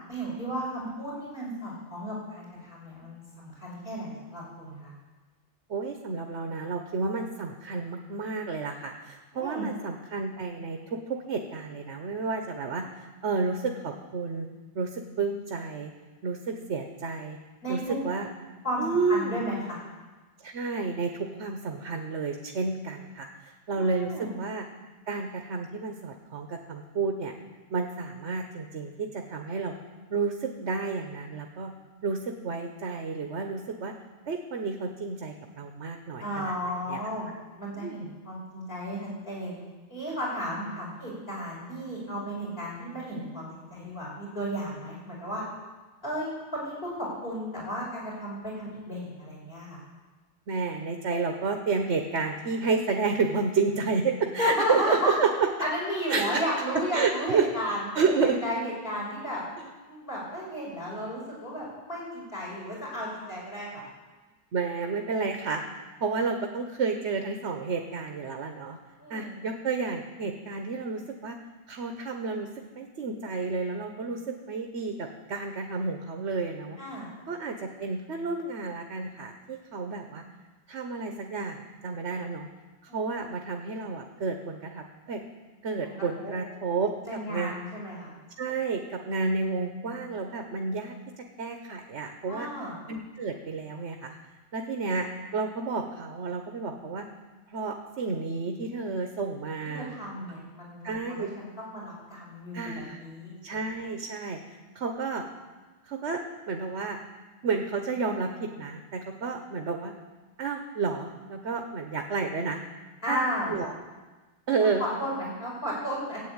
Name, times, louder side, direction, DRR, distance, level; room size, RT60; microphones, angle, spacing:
voice 1, 0.1-4.9 9.3-9.7 17.6-18.0 18.6-19.8 23.7-24.3 36.2-37.3 37.6-39.5 39.9-45.4 46.0-49.8 54.4-55.2 55.6-59.4 59.8-63.8 69.0-69.4 76.8-77.1 82.9-83.0 85.8-86.3 87.0-88.1 92.3-92.7 99.7-103.3 113.0-113.5 114.8-116.2, equal, 55° left, -5 dB, 6.4 m, -33 dB
voice 2, 5.7-14.5 14.7-15.9 16.2-17.4 17.7-17.8 18.0-18.3 18.8-19.4 20.4-24.6 25.1-27.3 27.7-29.7 30.1-31.7 32.0-33.9 34.3-36.5 36.9-37.0 37.8-38.1 50.5-55.3 56.1-56.4 56.9-57.5 57.9-58.4 64.5-65.6 66.0-68.8 69.1-71.4 71.7-72.5 72.7-77.0 77.3-80.2 80.7-82.5 82.9-85.2 85.6-87.5 88.4-92.5 92.9-94.2 94.5-95.1 95.3-97.1 97.5-99.9 100.8-101.3 102.5-103.0 103.4-104.4 104.7-105.2 105.9-106.2 106.5-107.0 107.4-109.9 110.4-112.6 113.1-113.7 114.5-114.8, right 4 dB, 85° right, 4 dB, 1.4 m, -31 dB
13.0 x 8.2 x 8.8 m, 1.3 s
omnidirectional pair, 1.2 m